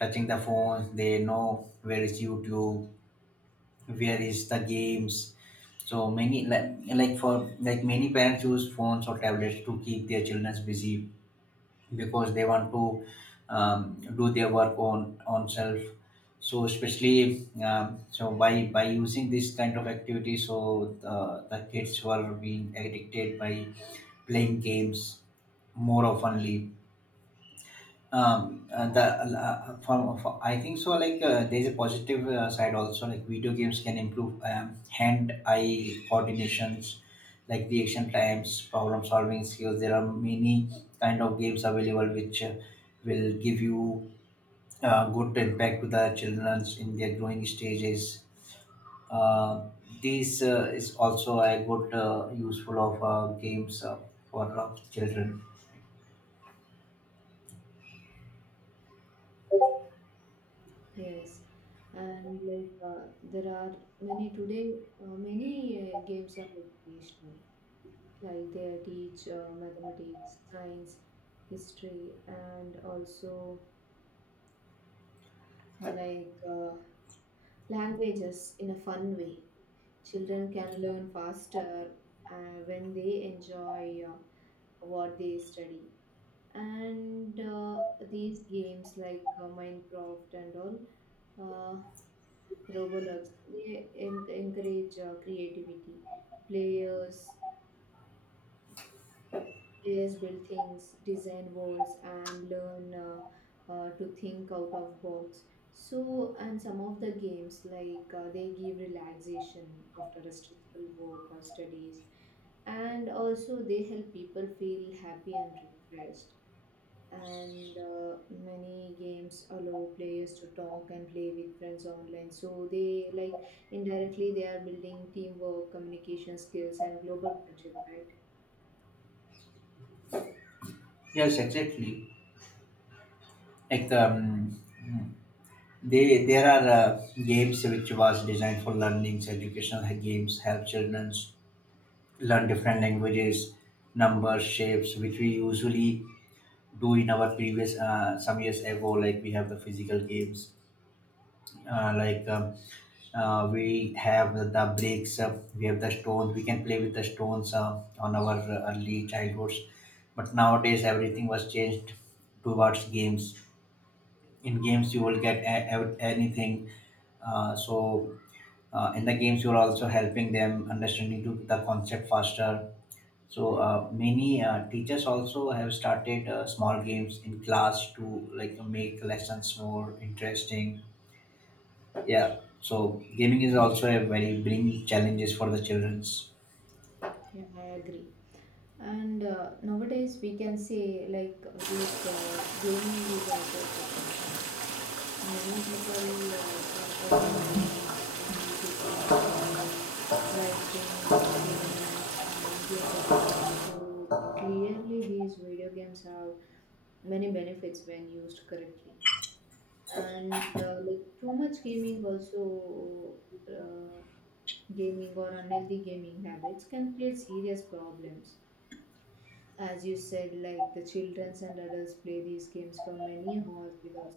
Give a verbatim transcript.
touching the phones. They know where is YouTube, where is the games. So many like like for like many parents use phones or tablets to keep their children busy because they want to um, do their work on on self. So especially um, so by by using this kind of activity, so the, the kids were being addicted by playing games more oftenly. um uh, the uh, for, for, I think so, like uh, there's a positive uh, side also, like video games can improve um, hand eye coordinations, like reaction times, problem solving skills. There are many kind of games available which uh, will give you uh, good impact to the children in their growing stages. uh, this uh, is also a good uh, useful of uh, games uh, for uh, children. Yes, and like uh, there are many today, uh, many uh, games are educational. Like they teach uh, mathematics, science, history, and also uh, like uh, languages in a fun way. Children can learn faster uh, when they enjoy uh, what they study. And uh, these games like uh, Minecraft and all, uh, Roblox, they en- encourage uh, creativity. Players Players build things, design worlds, and learn uh, uh, to think out of box. So, and some of the games like uh, they give relaxation after a stressful work or studies, and also they help people feel happy and refreshed. And uh, many games allow players to talk and play with friends online, so they like indirectly they are building teamwork, communication skills, and global friendship, right? Yes, exactly. Like um, they there are uh, games which was designed for learning. Educational games help children learn different languages, numbers, shapes, which we usually do in our previous uh, some years ago. Like we have the physical games, uh, like um, uh, we have the, the bricks, uh, we have the stones. We can play with the stones uh, on our uh, early childhoods, but nowadays everything was changed towards games. In games you will get a- a- anything. uh, so uh, in the games you're also helping them understanding to the concept faster. So uh, many uh, teachers also have started uh, small games in class to like make lessons more interesting. Yeah, so gaming is also a very bring challenges for the childrens. Yeah, I agree. And uh, nowadays we can say like uh, this uh, gaming is also profession. Many people uh, start earning money from YouTube channels and uh, live streaming uh, tournaments and game recordings. So clearly these video games have many benefits when used correctly. And uh, like too much gaming also uh, gaming or unhealthy gaming habits can create serious problems. As you said, like the children and adults play these games for many hours without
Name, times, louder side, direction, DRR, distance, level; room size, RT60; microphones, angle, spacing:
voice 1, 0.0-2.8 3.9-5.6 5.9-11.0 11.9-15.9 16.4-25.1 25.8-26.7 27.6-27.9 28.1-36.9 37.2-42.7 43.0-44.0 44.8-48.2 48.5-48.6 48.8-54.0 54.3-55.4 59.5-59.7 64.1-64.2 70.2-70.3 75.8-76.0 83.7-83.8 87.8-87.9 96.1-96.2 98.8-98.9 99.3-99.6 100.6-100.7 110.0-110.1 115.3-115.4 117.2-117.5 126.8-126.9 130.1-130.3 130.6-130.7 131.1-132.0 133.7-134.5 134.8-135.1 135.8-141.3 142.2-143.5 143.9-146.0 146.7-150.5 151.6-152.8 153.1-159.6 160.2-161.8 162.4-163.3 164.4-166.8 167.2-168.1 168.4-172.6 173.3-180.8 181.9-182.3 182.6-186.2 187.0-187.1 197.5-197.6 198.9-199.2 209.0-209.2 209.9-210.0 210.3-210.5 223.0-223.1, equal, 10° left, 3 dB, 1.9 m, -29 dB
voice 2, 60.6-67.4 67.8-70.9 71.5-73.6 75.8-76.9 77.4-79.4 80.0-81.9 82.3-84.2 84.8-85.9 86.5-90.8 91.4-91.8 92.7-96.0 96.5-97.3 99.8-105.4 105.7-110.4 110.7-112.3 112.7-115.5 115.9-116.2 117.1-127.3 127.9-128.0 186.8-186.9 187.3-194.4 194.8-194.9 195.2-199.9 200.3-204.1 204.4-206.6 207.0-208.9 209.9-213.1 213.5-214.0 214.7-218.3 219.3-224.1, right 1 dB, 30° right, 3 dB, 1.6 m, -38 dB
sound 1, 191.6-203.7, right 5 dB, 65° right, 2.9 m, -36 dB
Anvil loop, 197.1-204.9, left 2 dB, 45° left, 1.8 m, -31 dB
13.5 x 6.8 x 3.7 m, 0.38 s
head